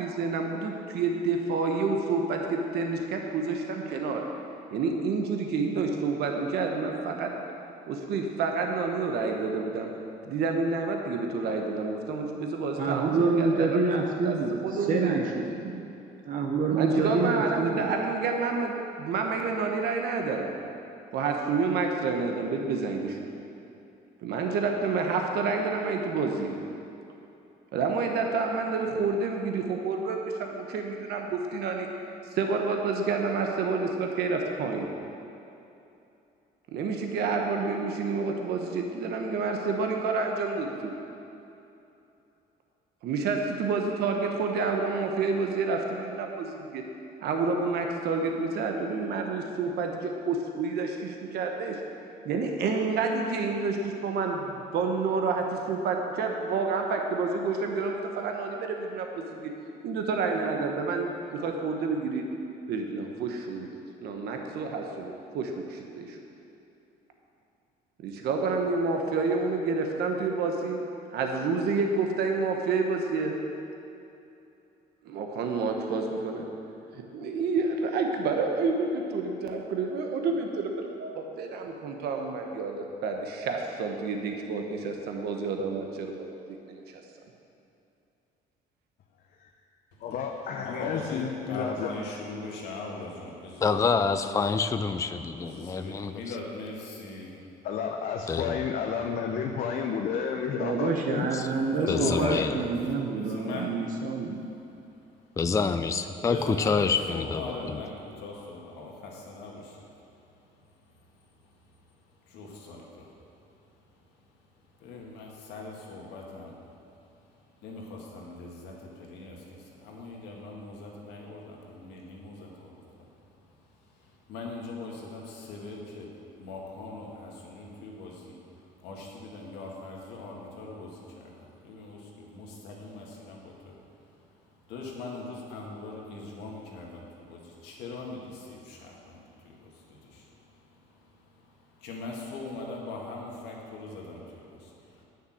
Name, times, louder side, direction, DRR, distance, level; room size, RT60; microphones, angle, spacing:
voice 1, 0.0-4.2 4.7-7.4 7.9-9.9 10.3-13.8 14.2-14.4 14.6-15.5 16.7-20.5 21.1-23.3 24.2-26.6 27.7-31.9 32.3-34.9 36.7-40.9 43.0-46.8 47.2-51.8 52.2-59.5 59.8-62.3 62.7-63.7 64.0-66.2 68.0-70.8 71.1-73.4 75.0-76.5 76.9-86.3 86.7-86.8, right 4 dB, 75° right, 3 dB, 1.0 m, -29 dB
voice 2, 12.8-15.9 16.2-17.9 100.6-104.4, right 4 dB, 55° right, 1 dB, 0.9 m, -27 dB
voice 3, 90.0-91.9 97.6-101.3 101.8-102.4, left 7 dB, 60° left, 2 dB, 0.7 m, -31 dB
voice 4, 90.6-94.0 95.3-97.3 101.4-102.8 103.1-103.7 105.0-105.4 106.3-145.0, left 3 dB, 85° left, -1 dB, 1.9 m, -41 dB
voice 5, 93.6-96.1 98.3-98.6 101.3-101.5 101.9-102.5 105.4-107.8, left 5 dB, 20° left, 9 dB, 0.4 m, -27 dB
9.6 x 6.6 x 6.4 m, 2.8 s
cardioid pair, 110°, 17 cm